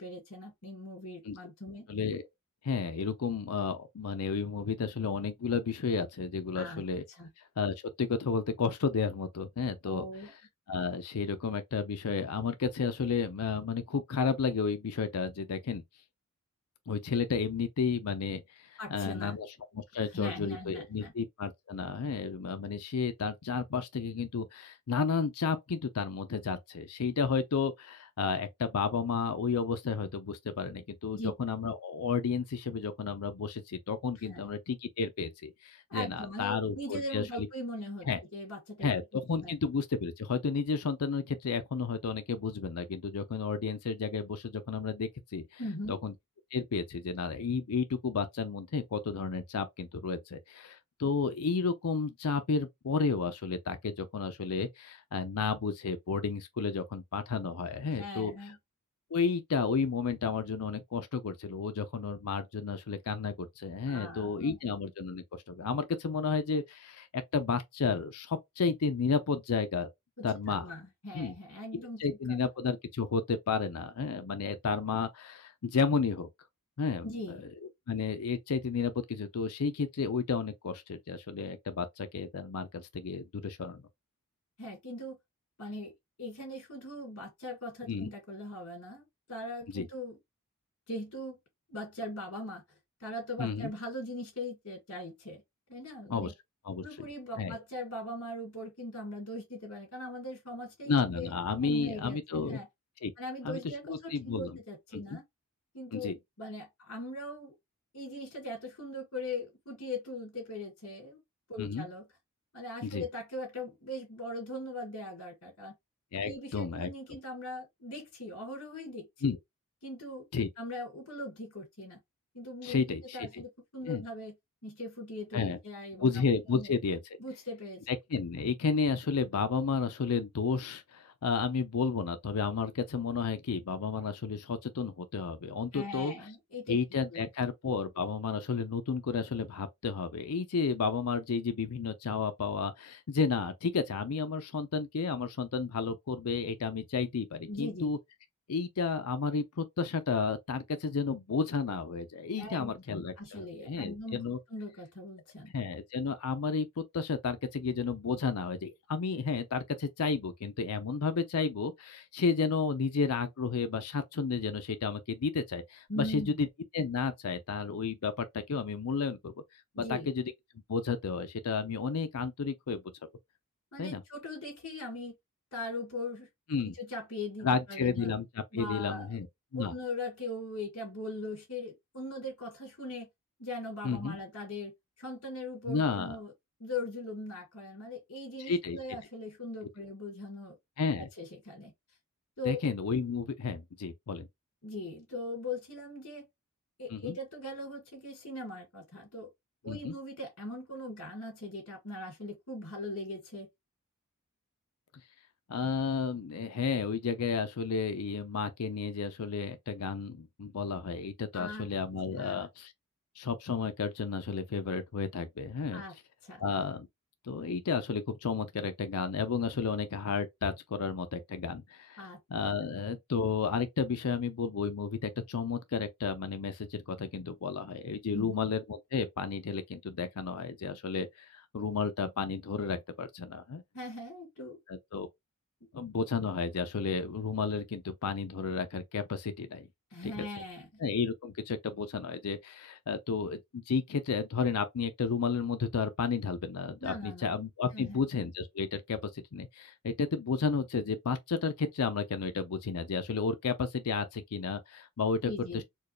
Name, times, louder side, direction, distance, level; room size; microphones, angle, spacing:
voice 1, 0.0-1.9 6.6-6.8 7.1-7.3 9.8-10.3 18.8-19.4 20.0-21.1 31.1-31.3 34.2-34.6 35.9-39.5 45.6-46.0 57.9-58.6 63.9-64.6 70.2-72.0 77.0-77.4 84.6-85.2 85.6-85.9 86.2-90.2 90.9-91.4 91.7-92.6 93.0-95.4 95.7-96.3 96.8-101.3 101.6-102.7 103.2-105.2 105.7-107.5 107.9-111.2 111.5-112.1 112.5-115.7 116.2-119.1 119.8-120.3 120.6-122.0 122.3-124.3 124.6-126.1 126.5-126.7 127.2-127.8 135.7-136.8 137.1-137.2 147.5-147.9 152.4-154.2 154.5-155.5 165.9-166.4 169.8-170.1 173.7-175.1 175.5-176.3 176.6-178.1 178.5-179.1 179.5-183.1 183.4-184.7 185.0-186.3 186.6-190.6 191.0-191.7 192.4-192.6 194.6-196.3 196.8-199.3 199.6-203.5 211.3-211.7 212.2-212.5 215.7-215.9 216.2-216.4 222.0-222.2 228.1-228.4 233.7-234.6 239.9-240.8 246.8-247.3 247.7-248.0 255.3-255.6, left 2 dB, 70° left, 2.1 m, -40 dB
voice 2, 1.9-2.3 2.6-7.0 7.6-10.0 10.7-15.8 16.9-18.4 18.9-19.5 19.7-37.5 38.1-38.2 38.8-45.6 45.9-46.1 46.5-58.3 59.1-69.9 70.2-70.7 71.1-71.3 72.0-76.3 76.8-77.1 77.4-77.5 77.9-83.8 87.9-88.1 89.7-89.9 93.4-93.7 96.1-96.3 96.6-96.8 97.4-97.5 100.9-102.6 103.0-103.1 103.4-104.6 104.9-105.2 105.9-106.2 111.6-111.9 112.8-113.0 116.1-116.9 119.2-119.4 120.3-120.5 122.6-123.4 123.9-124.0 125.3-125.6 126.0-127.0 127.9-136.1 136.7-148.0 148.5-154.4 155.5-166.5 166.7-169.3 169.8-170.3 170.7-172.8 173.8-174.0 176.5-176.7 177.4-178.3 178.5-179.3 179.5-179.7 183.8-184.2 185.7-186.2 188.5-188.8 190.8-191.1 192.4-194.3 196.9-197.2 199.7-199.9 205.5-212.7 213.2-215.8 216.4-216.9 217.3-222.0 222.3-231.3 231.5-233.6 234.7-235.1 235.7-239.7 240.0-240.1 240.8-255.6, left 5 dB, 85° left, 0.5 m, -32 dB
4.5 x 2.3 x 3.0 m
head